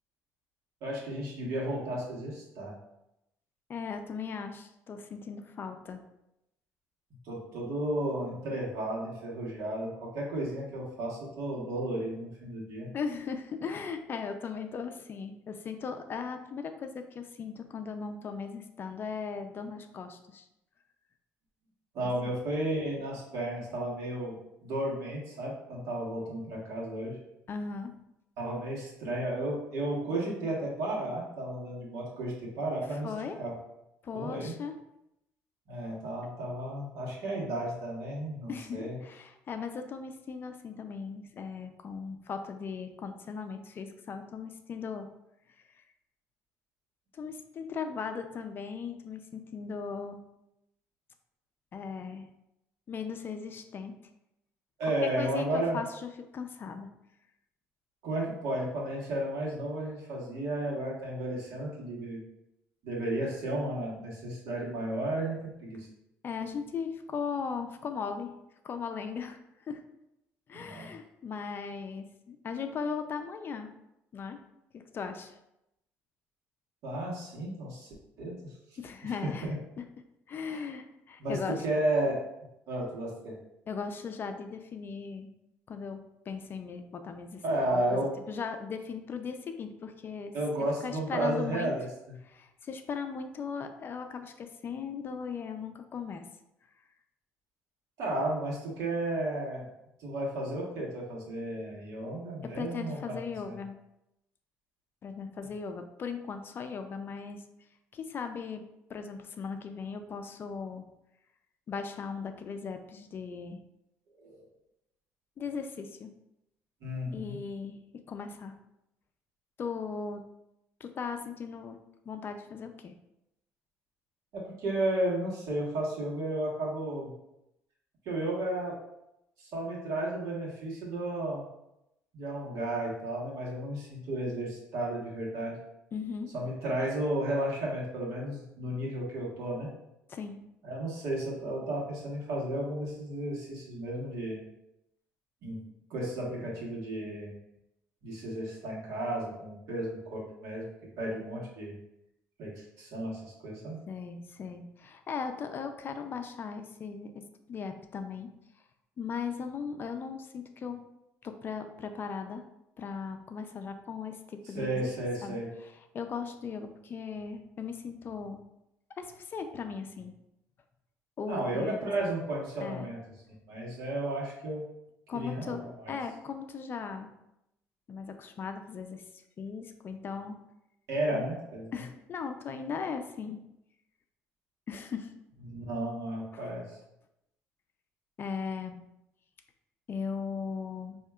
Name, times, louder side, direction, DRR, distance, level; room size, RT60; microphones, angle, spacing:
voice 1, 0.8-2.7 7.2-12.9 21.9-24.3 24.6-27.1 28.4-33.1 33.4-33.5 34.1-34.5 35.7-39.0 54.8-55.8 58.0-62.2 62.8-65.8 70.5-70.9 76.8-77.9 78.2-78.4 79.4-79.5 80.5-80.6 81.2-81.4 81.6-82.2 82.7-83.3 87.4-88.1 90.3-91.9 98.0-99.7 100.0-103.1 103.4-103.5 114.2-114.3 116.8-117.4 124.3-127.1 128.0-128.7 129.4-131.4 132.1-135.6 136.3-139.7 140.6-144.4 145.4-145.6 145.9-147.3 148.0-150.7 151.0-151.7 152.4-152.5 152.8-153.8 164.6-165.5 171.3-173.0 173.5-174.6 175.1-175.9 180.9-181.7 185.4-186.6, right 1 dB, 75° right, -4 dB, 1.4 m, -33 dB
voice 2, 3.7-6.0 12.9-20.5 27.5-27.9 32.9-33.4 34.0-34.8 36.2-36.3 38.5-45.1 45.8-45.9 47.1-50.2 51.7-52.3 52.9-53.9 55.0-56.9 66.2-68.3 68.6-69.4 69.7-69.8 70.5-73.7 74.1-74.4 74.7-75.4 78.8-79.8 80.3-81.7 83.7-85.3 85.7-90.3 90.8-91.7 92.2-96.2 102.4-103.8 105.0-107.4 107.9-110.9 111.7-113.6 115.4-116.1 117.1-117.8 118.1-118.5 119.6-120.2 120.8-121.8 122.1-122.9 135.9-136.3 140.1-140.4 153.9-158.3 159.0-160.8 161.2-162.4 162.8-164.9 165.2-168.4 168.9-170.1 171.2-172.1 172.6-172.9 175.1-177.1 177.9-180.4 181.1-181.3 181.7-183.4 184.7-185.1 186.3-186.6 188.2-188.8 189.9-191.0, left 5 dB, 40° left, 7 dB, 0.4 m, -38 dB
5.4 x 2.8 x 2.4 m, 0.85 s
cardioid pair, 100°, 5 cm